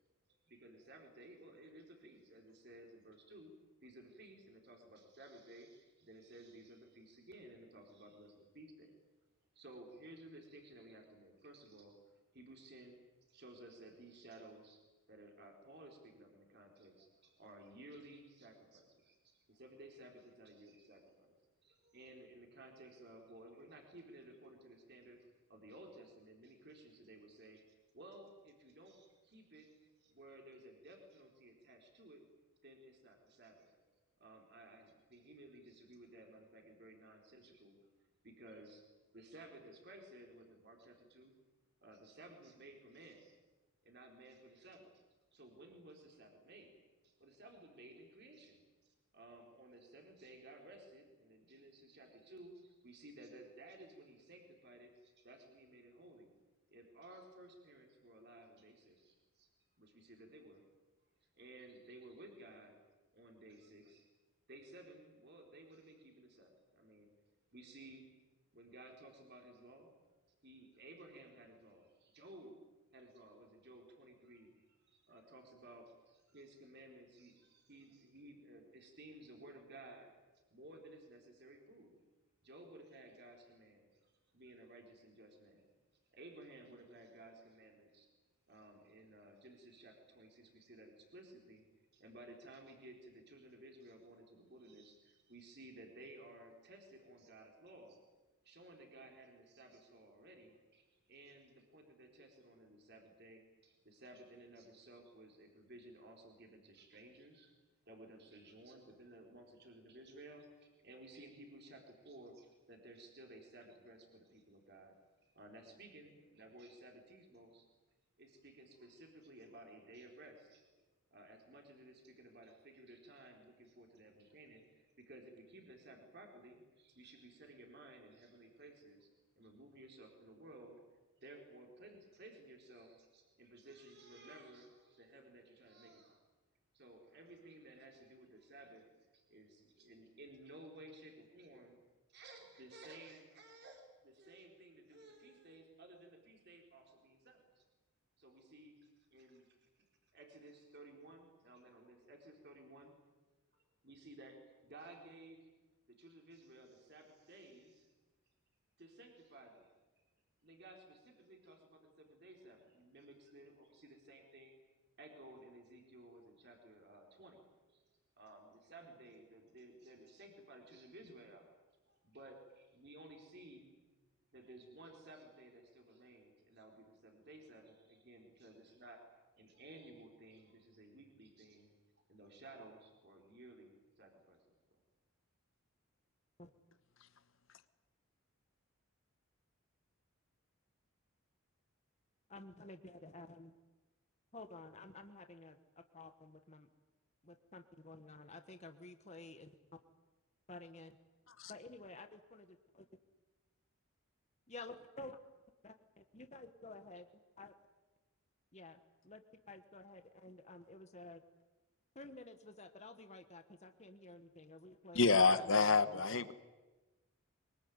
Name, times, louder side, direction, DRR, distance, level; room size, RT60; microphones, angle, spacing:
voice 1, 0.5-3.5 3.8-9.0 9.5-12.0 12.3-13.0 13.3-14.8 15.1-21.4 21.6-27.6 27.9-32.2 32.6-33.7 34.2-37.8 38.2-38.9 39.1-41.3 41.8-43.4 43.8-45.0 45.3-56.3 56.7-59.5 59.8-60.6 61.3-62.8 63.1-64.1 64.5-67.1 67.5-68.1 68.5-69.9 70.4-72.6 72.9-74.5 74.8-80.1 80.5-82.0 82.4-85.7 86.1-88.1 88.5-91.6 91.9-98.0 98.4-107.5 107.9-115.0 115.2-117.7 118.2-120.7 121.1-129.1 129.4-130.8 131.2-136.2 136.7-138.9 139.1-141.8 142.1-147.6 148.2-149.9 150.1-152.9 153.8-155.5 155.9-157.9 158.8-159.7 160.4-164.5 165.0-167.8 168.2-171.5 171.9-173.7 174.3-179.0 179.4-181.7 182.1-184.4, right 1 dB, 50° right, 2 dB, 4.3 m, -57 dB
voice 2, 192.3-193.5 194.3-195.6 195.9-196.7 197.2-199.8 200.5-201.0 201.5-202.9 204.5-205.2 205.6-207.1 207.4-207.5 208.5-208.8 209.0-211.2 211.9-216.3, left 2 dB, 30° left, 8 dB, 1.3 m, -53 dB
voice 3, 214.9-216.3, left 4 dB, 60° left, 13 dB, 1.2 m, -28 dB
24.0 x 23.0 x 9.6 m, 1.2 s
head